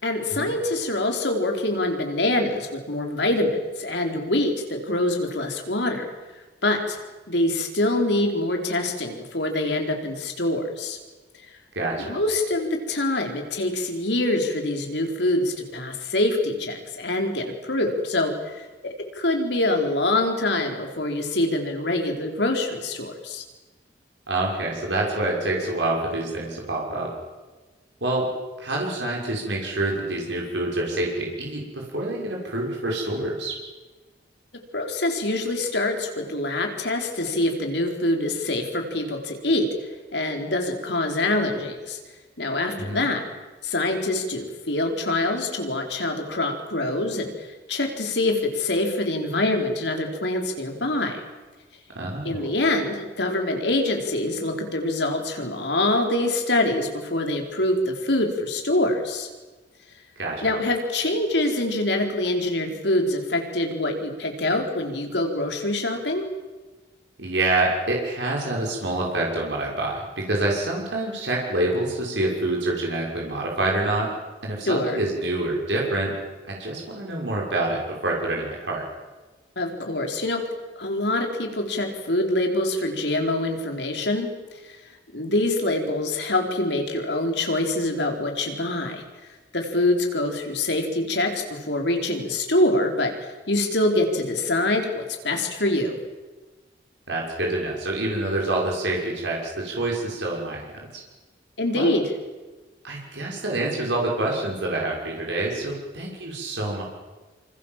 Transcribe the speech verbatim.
And scientists are also working on bananas with more vitamins and wheat that grows with less water, but they still need more testing before they end up in stores. Gotcha. Most of the time, it takes years for these new foods to pass safety checks and get approved, so it could be a long time before you see them in regular grocery stores. Okay, so that's why it takes a while for these things to pop up. Well, how do scientists make sure that these new foods are safe to eat before they get approved for stores? The process usually starts with lab tests to see if the new food is safe for people to eat and doesn't cause allergies. Now after that, scientists do field trials to watch how the crop grows and check to see if it's safe for the environment and other plants nearby. Uh, In the end, government agencies look at the results from all these studies before they approve the food for stores. Gotcha. Now, have changes in genetically engineered foods affected what you pick out when you go grocery shopping? Yeah, it has had a small effect on what I buy because I sometimes check labels to see if foods are genetically modified or not, and if something Sure. is new or different, I just want to know more about it before I put it in my cart. Of course. You know, a lot of people check food labels for G M O information. These labels help you make your own choices about what you buy. The foods go through safety checks before reaching the store, but you still get to decide what's best for you. That's good to know. So even though there's all the safety checks, the choice is still in my hands. Well, Indeed. I guess that answers all the questions that I have for you today. So thank you so much.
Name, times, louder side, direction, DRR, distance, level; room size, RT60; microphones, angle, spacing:
voice 1, 0.0-6.1 6.6-7.0 7.3-11.0 12.0-23.4 34.7-39.7 40.1-42.0 42.4-43.2 43.6-51.2 52.2-59.3 60.4-66.2 74.7-75.0 79.6-80.4 80.8-84.3 85.1-89.0 89.5-93.1 93.5-96.0 101.6-102.1, left 1 dB, 80° left, 3 dB, 4.6 m, -25 dB
voice 2, 11.7-12.2 24.3-27.1 28.0-28.3 28.6-33.6 42.8-43.0 51.9-52.4 60.2-60.4 67.2-74.1 74.4-76.1 76.5-78.8 97.1-100.7 101.7-102.0 102.8-106.8, right 2 dB, 90° right, -2 dB, 6.3 m, -27 dB
27.0 x 26.5 x 7.7 m, 1.2 s
head